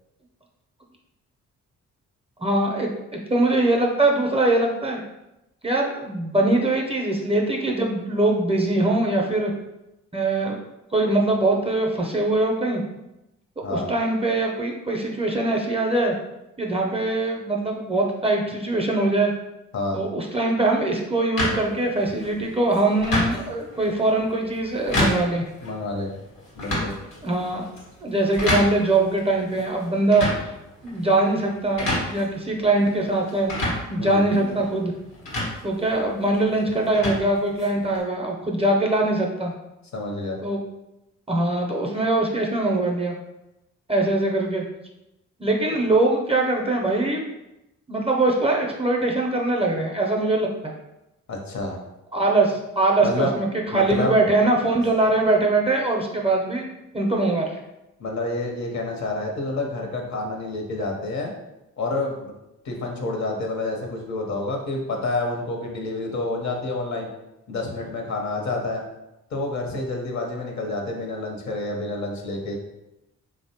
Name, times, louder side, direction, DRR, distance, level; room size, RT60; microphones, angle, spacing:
voice 1, 2.4-2.9 3.3-5.0 5.6-9.5 10.1-10.6 10.9-12.8 13.7-16.1 16.6-19.3 19.9-25.4 27.2-27.6 28.0-30.3 30.8-33.5 33.9-34.9 35.6-39.5 40.4-40.6 41.3-43.2 43.9-44.6 45.4-47.2 47.9-50.7 52.1-53.5 53.7-56.6 56.9-57.6, right 2 dB, 20° right, 0 dB, 0.5 m, -22 dB
sound 1, 21.4-38.0, left 1 dB, 85° left, 0.9 m, -31 dB
voice 2, 25.6-26.1 26.6-27.0 34.0-34.2 39.9-40.4 51.3-51.8 53.0-53.3 53.7-54.2 58.0-61.3 61.8-62.3 62.6-67.1 67.5-68.8 69.3-72.6, left 2 dB, 55° left, 1 dB, 0.8 m, -28 dB
3.0 x 2.1 x 2.8 m, 0.93 s
supercardioid pair, 50°, 33 cm